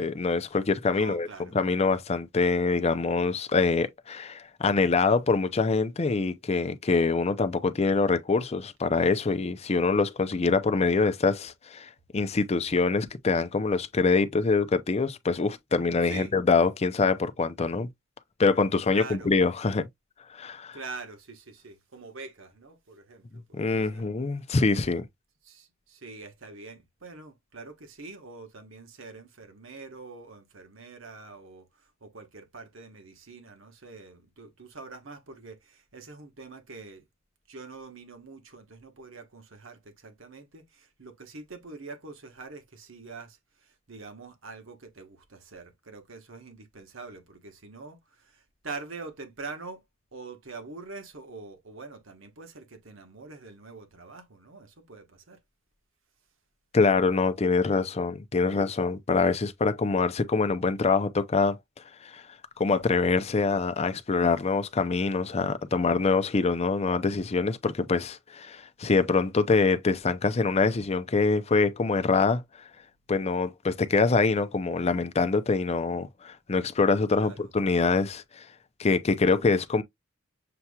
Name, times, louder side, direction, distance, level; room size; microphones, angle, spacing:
voice 1, 0.0-1.3 1.5-17.9 18.4-19.9 20.3-20.8 23.5-25.1 56.7-61.6 62.0-62.2 62.6-72.4 73.1-78.5 78.8-79.8, left 4 dB, 30° left, 0.5 m, -25 dB
voice 2, 0.8-1.5 16.0-16.3 18.9-19.3 20.7-24.1 25.4-37.1 37.5-49.8 50.1-55.4 77.2-77.5 79.2-79.6, right 3 dB, 65° right, 1.2 m, -44 dB
6.8 x 2.9 x 2.2 m
head